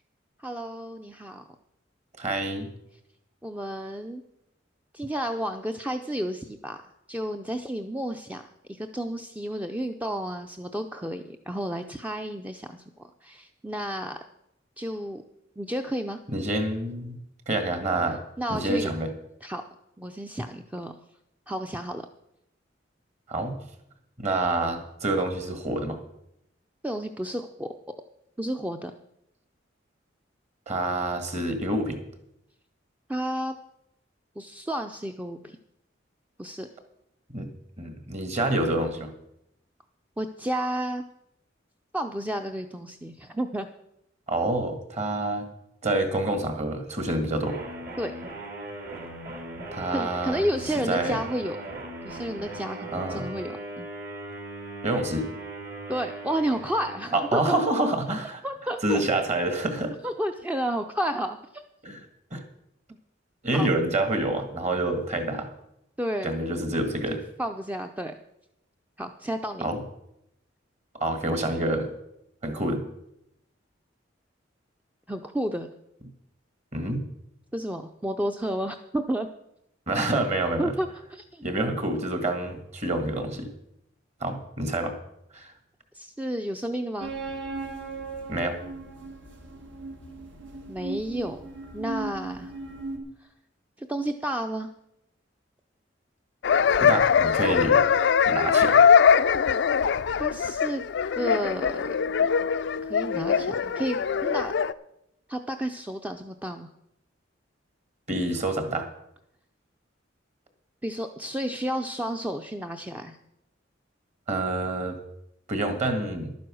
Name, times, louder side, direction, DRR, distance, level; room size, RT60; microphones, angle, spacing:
voice 1, 0.4-1.4 3.4-4.2 4.9-6.8 7.1-8.4 8.7-14.2 14.8-15.2 15.6-16.2 18.4-18.9 19.4-19.6 20.0-20.9 21.5-22.0 26.8-27.7 28.4-28.9 33.1-33.5 34.4-35.6 36.4-36.7 40.2-41.0 41.9-43.7 48.0-48.1 49.9-51.6 52.0-53.9 55.9-57.6 58.4-59.0 60.0-61.6 63.5-63.7 66.0-66.4 67.1-68.2 69.0-69.7 75.1-75.7 77.5-79.3 80.6-81.4 85.9-87.1 90.7-91.4 91.7-92.5 93.8-94.7 100.2-100.8 101.1-102.0 102.8-104.5 105.3-106.7 110.8-113.2, right 1 dB, 10° right, 5 dB, 0.5 m, -31 dB
voice 2, 2.2-2.7 16.3-17.2 17.5-18.2 18.5-19.1 23.3-23.6 24.2-26.0 30.7-32.0 37.3-37.5 37.8-39.1 44.3-45.5 45.8-47.6 49.7-50.4 50.9-51.2 52.9-53.3 54.8-55.3 57.1-58.4 58.8-59.9 61.8-62.0 62.3-62.4 63.4-65.5 66.2-67.2 69.6-69.8 71.0-71.9 72.4-72.8 76.7-77.1 79.9-80.7 81.4-83.5 84.2-84.9 85.3-85.5 88.3-88.6 96.8-97.8 98.3-98.8 108.1-108.9 114.3-115.0 115.5-116.3, right 2 dB, 40° right, 7 dB, 1.9 m, -27 dB
sound 1, 47.4-57.7, right 2 dB, 55° right, 2.8 m, -39 dB
sound 2, 87.0-93.0, right 3 dB, 75° right, 1.9 m, -37 dB
sound 3, 96.4-104.7, left 7 dB, 65° left, 0.4 m, -21 dB
11.5 x 9.4 x 6.3 m, 0.80 s
head